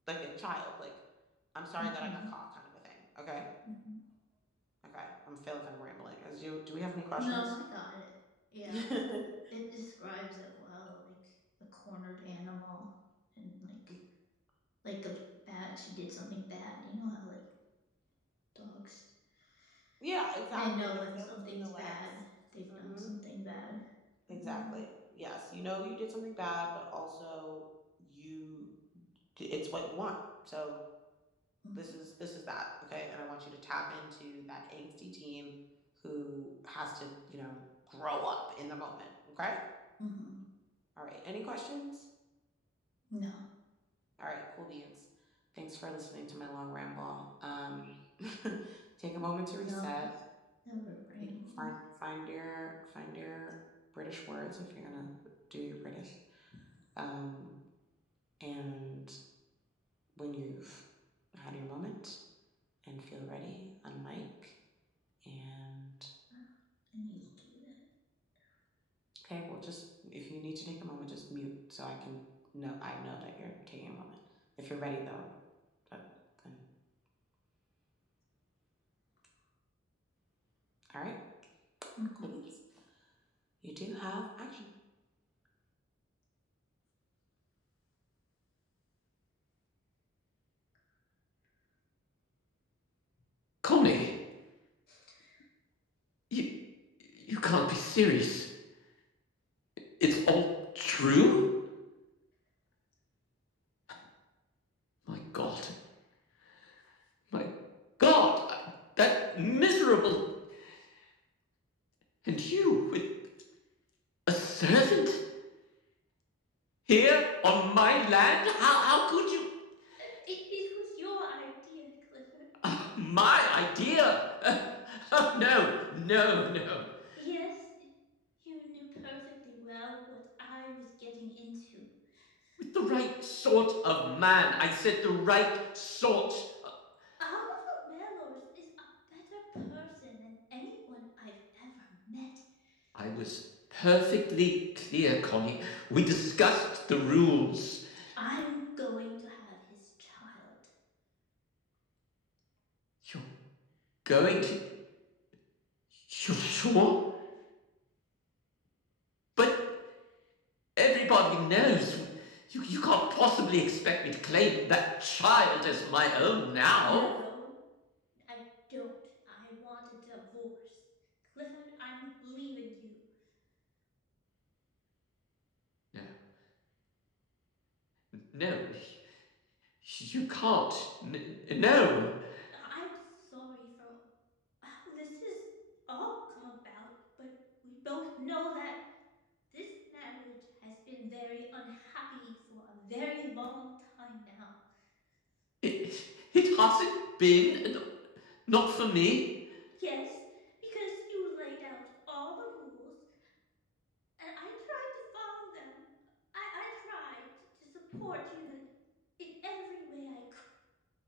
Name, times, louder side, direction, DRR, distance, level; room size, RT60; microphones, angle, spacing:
voice 1, 0.1-0.9 1.5-3.4 4.9-7.4 8.7-9.5 13.9-14.0 20.0-22.0 22.7-23.1 24.3-27.6 28.1-28.7 28.9-29.0 29.4-30.2 30.4-30.8 31.7-35.5 36.0-39.1 39.4-39.6 41.0-42.1 44.2-45.0 45.5-50.1 51.2-51.3 51.6-53.6 53.9-55.1 55.5-56.6 57.0-57.6 58.4-59.2 60.2-60.8 61.3-62.2 62.8-64.5 65.2-66.1 67.1-67.2 69.2-72.2 72.5-74.0 74.6-75.3 75.9-76.0 76.4-76.6 80.9-81.1 82.2-82.4 83.6-84.7, equal, ahead, -2 dB, 0.4 m, -43 dB
voice 2, 1.8-2.3 3.6-4.0 7.2-8.1 8.5-8.9 9.5-11.3 11.7-12.9 13.4-13.9 14.8-15.2 15.5-17.4 18.5-19.0 19.5-19.8 20.5-22.2 22.5-23.9 24.3-24.8 31.6-31.9 40.0-40.4 43.1-43.4 49.6-50.1 50.6-51.7 66.3-66.4 66.9-67.8 82.0-82.3 94.9-95.4 120.0-122.4 127.2-127.9 128.4-131.8 132.1-132.6 137.2-142.3 142.6-142.8 148.2-150.5 153.1-153.2 166.8-167.5 168.3-168.4 168.7-168.9 169.3-170.8 171.4-173.0 182.5-182.9 183.2-184.0 184.6-185.4 185.9-186.9 187.2-187.3 187.6-188.7 189.5-194.5 199.7-202.9 204.2-204.9 205.1-205.9 206.3-207.3 207.7-208.6 209.2-210.4, left 2 dB, 50° left, -3 dB, 0.8 m, -44 dB
voice 3, 93.6-94.1 96.3-96.4 97.3-98.5 100.0-100.5 100.7-101.4 105.1-105.7 107.3-107.5 108.0-108.6 109.0-110.2 110.6-110.8 112.2-113.0 114.3-115.2 116.9-119.4 122.6-124.6 124.9-126.9 132.7-135.5 135.7-136.4 142.9-143.4 143.7-148.2 153.1-153.2 154.1-154.6 156.1-157.0 159.4-159.5 160.8-167.1 175.9-176.1 178.3-178.9 179.9-182.5 195.6-196.0 196.3-196.9 197.2-197.8 198.5-199.2, left 4 dB, 70° left, 3 dB, 0.3 m, -27 dB
2.9 x 2.8 x 3.9 m, 1.1 s
head